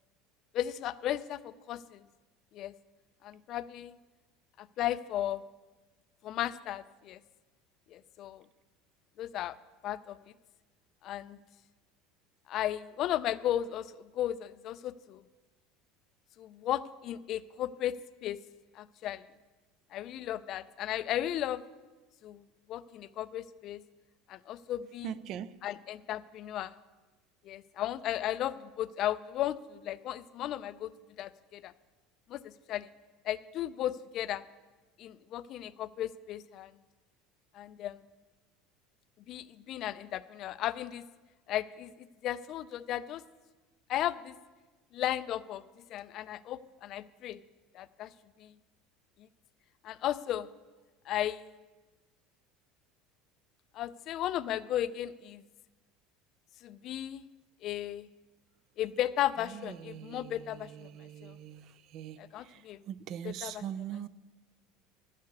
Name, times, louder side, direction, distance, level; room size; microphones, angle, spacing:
voice 1, 0.5-2.0 2.5-2.7 3.2-3.9 4.6-5.4 6.2-7.2 7.9-8.4 9.2-9.6 9.8-10.2 11.0-11.4 12.5-13.9 14.1-15.2 16.4-18.0 18.2-18.4 18.8-19.2 19.9-21.6 22.2-22.4 22.7-23.8 24.3-25.2 25.6-26.7 27.5-30.9 31.2-31.7 32.3-32.9 33.2-34.4 35.0-36.7 37.5-38.0 39.3-41.1 41.5-41.9 42.2-43.2 43.9-44.3 44.9-45.6 45.9-47.4 47.7-48.1 48.4-48.5 49.8-50.5 51.1-51.5 53.7-55.4 56.6-57.2 57.6-58.1 58.8-60.9 61.2-61.3 62.2-62.8 63.2-63.6, left 12 dB, 45° left, 0.4 m, -35 dB
voice 2, 25.0-25.6 59.5-64.1, right 10 dB, 50° right, 0.5 m, -42 dB
11.5 x 6.6 x 8.2 m
supercardioid pair, 140°, 0 cm